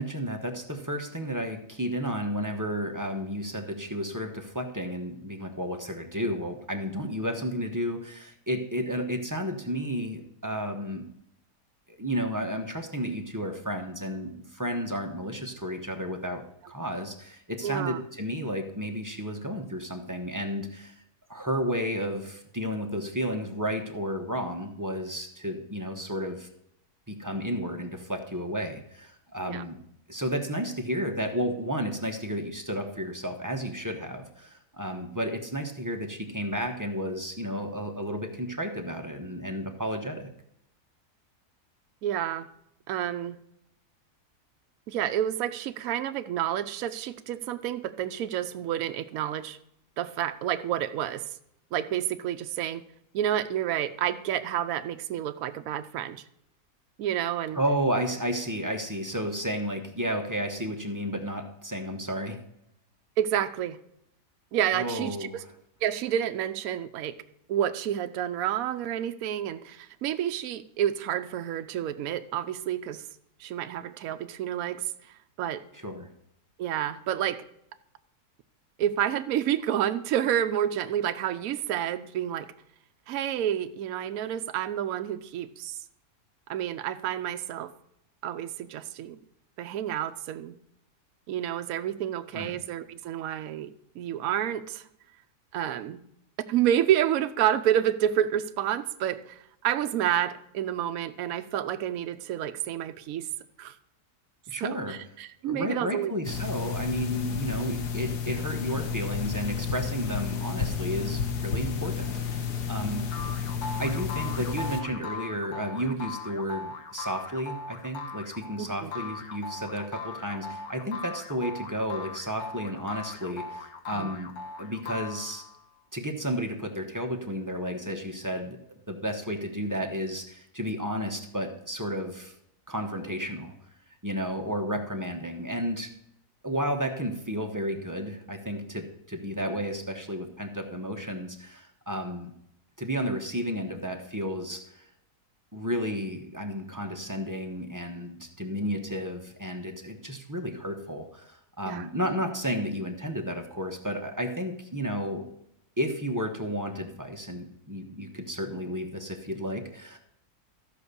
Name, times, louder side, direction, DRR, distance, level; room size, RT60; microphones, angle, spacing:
voice 1, 0.0-11.0 12.0-20.9 21.3-26.5 27.1-29.8 30.1-40.3 57.5-62.4 64.7-65.4 75.7-76.1 92.3-92.6 104.5-104.9 105.4-113.0 113.8-124.3 124.6-125.4 125.9-128.6 128.9-132.3 132.7-133.5 134.0-135.9 136.4-142.3 142.8-144.9 145.5-155.2 155.8-160.0, equal, 15° right, 3 dB, 0.9 m, -32 dB
voice 2, 17.6-18.0 29.4-29.6 34.9-35.2 42.0-42.5 42.9-43.4 44.9-49.6 50.0-51.3 51.7-52.8 53.1-56.2 57.0-57.6 63.2-63.8 64.5-65.3 65.8-67.1 67.5-73.0 73.4-74.9 75.4-75.6 76.6-77.4 78.8-82.5 83.1-85.8 86.5-87.7 88.2-89.2 89.6-90.5 91.3-94.8 95.5-96.0 96.5-103.3 103.6-103.7 104.6-106.1 118.6-118.9 123.9-124.1 151.7-151.9, right 10 dB, 70° right, 10 dB, 1.0 m, -29 dB
Nice Tape Hiss, 106.2-114.8, left 7 dB, 85° left, 1.6 m, -31 dB
sound 1, 113.1-125.6, left 4 dB, 65° left, 1.5 m, -39 dB
14.0 x 4.9 x 6.8 m, 0.76 s
omnidirectional pair, 1.7 m